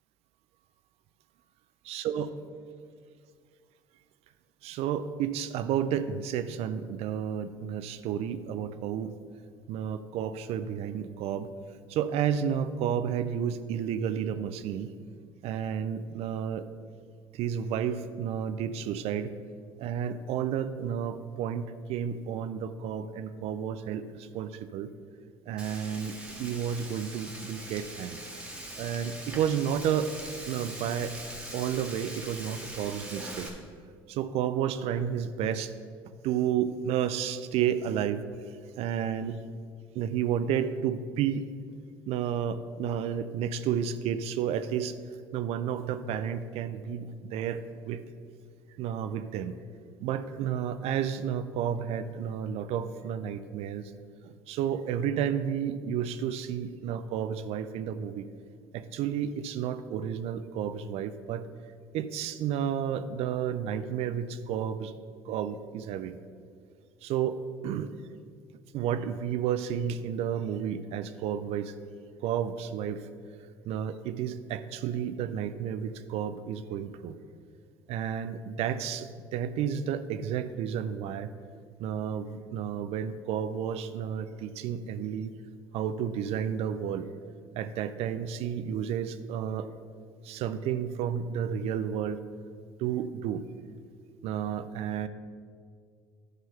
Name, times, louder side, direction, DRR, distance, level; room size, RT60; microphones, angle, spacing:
voice 1, 1.8-2.3 4.6-9.1 9.7-11.5 11.9-14.9 15.4-16.6 17.3-19.3 19.8-24.9 25.5-28.2 28.8-30.1 30.5-31.1 31.5-33.5 34.1-35.7 36.2-38.3 38.8-39.4 39.9-41.5 42.1-44.9 45.3-48.0 48.8-49.6 50.0-53.9 54.2-58.3 58.7-61.5 61.9-64.9 65.3-66.2 67.0-67.9 68.7-71.7 72.2-73.1 73.7-77.2 77.9-81.3 81.8-85.3 85.7-87.1 87.6-89.7 90.2-92.2 92.8-93.4 94.2-95.1, right 8 dB, 60° right, 11 dB, 0.4 m, -31 dB
Frying (food), 25.6-33.5, right 1 dB, 10° right, 1.7 m, -42 dB
11.0 x 3.7 x 5.7 m, 2.1 s
hypercardioid pair, 70°, 12 cm